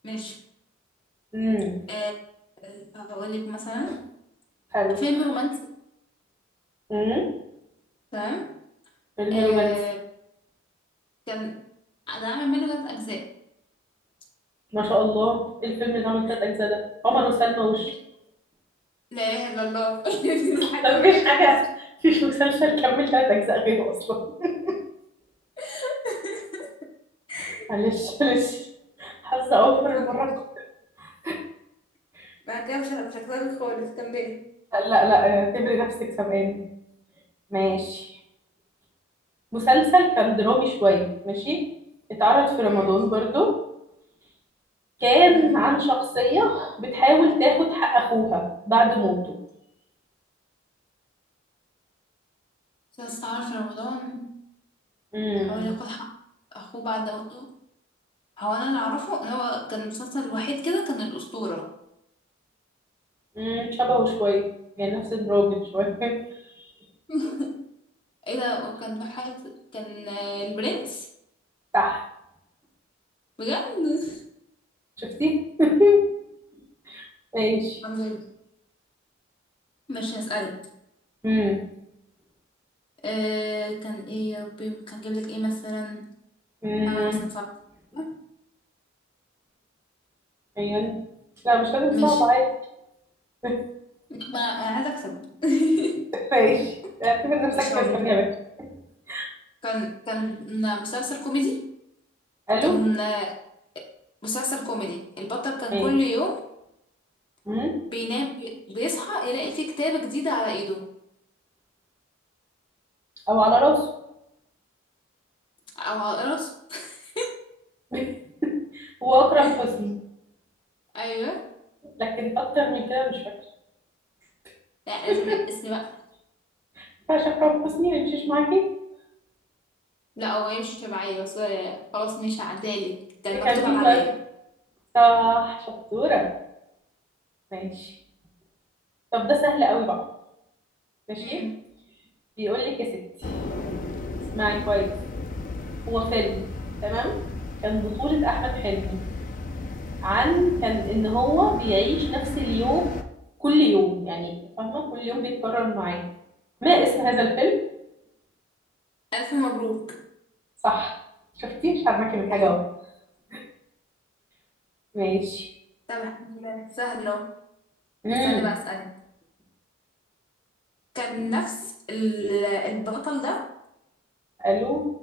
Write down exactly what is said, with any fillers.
ماشي. امم آه هقول لك مثلا حلو. فيلم رومانسي. امم تمام. فيلم رومانسي. آه كان اتعمل منه ثلاث اجزاء. ما شاء الله، ايه الفيلم اللي عمل ثلاث اجزاء ده؟ عمر وسلمى وش؟ لا اله الا الله. دي حاجه. طب مفيش حاجه، مفيش مسلسل كمل ثلاث اجزاء غيره اصلا. معلش معلش، حاسه اوفر المره. بعد كده مش مش هكذبك خالص، كملي. لا لا، اعتبري نفسك سامعاني. ماشي. مسلسل كان درامي شويه، ماشي، اتعرض في رمضان برضو. كان عن شخصيه بتحاول تاخد حق اخوها بعد موته. بس تعرف في رمضان حاول امم ياخد حق اخوه بعد موته. هو انا اللي اعرفه ان هو كان المسلسل الوحيد كده كان الاسطوره. امم شبهه شويه، يعني نفس الراجل شويه. ايه ده، وكان في حاجه، كان آه، البرنس. صح. بجد. شفتي؟ ماشي. الحمد لله. مش هسألك. امم آه كان ايه يا ربي، كان جايب لك ايه مثلا؟ حاجه مثلا امم صعبه. ايوه. لا مش لازم صعب، ماشي. عادي. ما انا عايزه اكسب. ماشي، اعتبر نفسك مش كسبان يا هقول. باشا. كان كان مسلسل كوميدي. الو. كان آه، مسلسل كوميدي، البطل كان كل ماشي. يوم امم بينام بي- بيصحى يلاقي فيه كتابة جديدة على ايده. او على راسه. او على راسه. هو اكرم حسني، ايوه. لكن اكتر من كده مش فاكره. لا لازم الاسم بقى. فاش اكرم حسني ما يمشيش معاكي. لا هو يمشي تبعي بس آه، خلاص مش هعدالك، كان كان مكتوب مين عليا. طيب؟ صح، شطوره. ماشي. طب ده سهل قوي بقى. ماشي. مم. بيقول لك يا ستي، اسمعي كويس. هو فيلم، تمام، كان بطولة أحمد حلمي. عن كان إن هو بيعيش نفس اليوم كل يوم، يعني فاهمة، كل يوم بيتكرر معاه. ما اسم هذا الفيلم؟ الف مبروك. صح. شفتي، مش عارفة من حاجة أهو. ماشي. تمام سهل اهو. استني بقى امم اسألك. كان نفس ال- البطل ده. ألو.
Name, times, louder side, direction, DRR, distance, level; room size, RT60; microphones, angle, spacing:
voice 1, 0.0-0.3 1.9-2.1 2.6-4.0 5.0-5.7 8.1-8.5 9.3-10.0 11.3-11.6 12.1-13.3 16.3-16.4 19.1-21.6 25.6-26.7 27.3-27.7 29.7-30.1 32.5-34.5 42.6-42.9 45.3-45.6 53.0-54.3 55.3-56.0 56.5-57.5 58.4-61.7 67.1-67.7 68.3-71.1 73.4-74.2 77.8-78.2 79.9-80.6 83.0-86.1 86.8-87.5 87.9-88.2 91.9-92.2 94.1-96.2 97.5-97.8 99.6-101.6 102.6-103.3 104.2-106.4 107.9-110.8 115.8-117.4 119.4-119.5 120.9-121.5 124.9-126.0 130.2-134.1 141.2-141.8 146.0-146.2 159.1-160.1 162.3-162.6 165.9-167.3 168.2-169.0 170.9-173.4, left 1 dB, 25° left, 0 dB, 0.9 m, -29 dB
voice 2, 1.3-1.8 4.7-5.0 6.9-7.3 9.2-9.7 14.7-17.9 20.8-21.6 22.0-24.8 27.4-28.6 29.0-30.3 31.0-31.4 32.2-32.3 34.7-36.6 37.5-38.1 39.5-41.6 42.1-43.6 45.0-49.4 55.1-55.7 63.4-64.4 64.8-66.1 71.7-72.0 75.0-76.1 76.9-77.1 77.3-77.8 81.2-81.6 86.6-87.2 90.6-91.0 91.4-92.5 93.4-93.6 96.3-96.7 97.0-98.2 98.6-98.7 99.1-99.3 102.5-102.8 105.7-105.9 107.5-107.7 113.3-113.9 117.9-118.1 118.4-119.9 122.0-123.2 125.1-125.4 126.8-128.7 133.3-134.0 134.9-136.3 137.5-137.9 139.1-140.0 141.1-141.4 142.4-143.0 144.3-144.9 145.9-146.4 146.8-147.2 147.6-149.0 150.0-152.9 153.4-156.0 156.6-157.6 160.6-160.9 161.4-162.6 163.3-163.4 164.9-165.5 168.0-168.5 174.4-174.8, equal, 15° right, -1 dB, 1.2 m, -22 dB
sound 1, 143.2-153.0, left 2 dB, 40° left, 0.5 m, -33 dB
13.0 x 4.4 x 2.3 m, 0.76 s
head